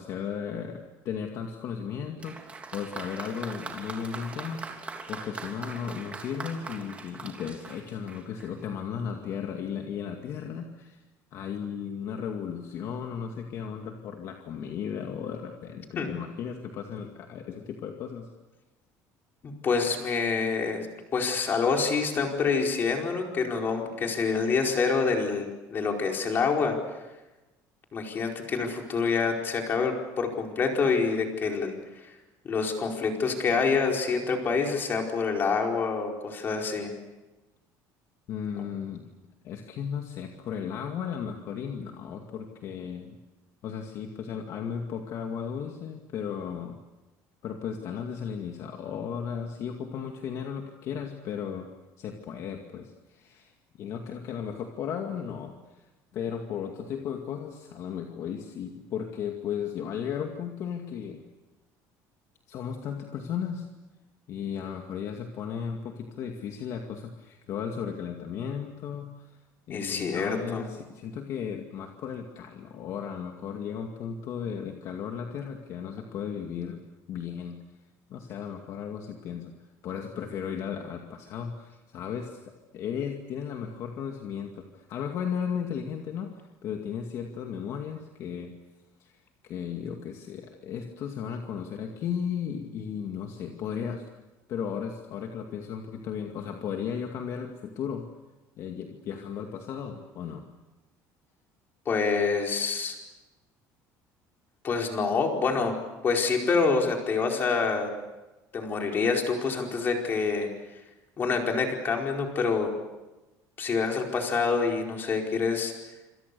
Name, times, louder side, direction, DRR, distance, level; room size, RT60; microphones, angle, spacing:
voice 1, 0.0-11.0 11.3-18.3 38.3-39.1 39.4-43.2 43.6-46.8 47.4-51.7 52.0-61.2 62.5-63.7 64.3-69.4 69.7-76.8 77.1-77.6 78.1-79.5 79.8-88.5 89.0-94.1 94.5-98.0 98.6-100.4, left 7 dB, 50° left, 3 dB, 2.3 m, -35 dB
Applause, 2.2-8.7 9.6-9.7, right 4 dB, 20° right, 3.3 m, -41 dB
voice 2, 19.4-20.9 21.1-26.7 27.9-31.7 32.4-36.9 69.7-70.7 101.9-103.0 104.6-105.8 106.0-107.9 108.5-110.5 111.2-112.7 113.6-115.7, left 5 dB, 30° left, 1 dB, 4.7 m, -27 dB
27.5 x 26.5 x 7.0 m, 1.1 s
cardioid pair, 160°, 7 cm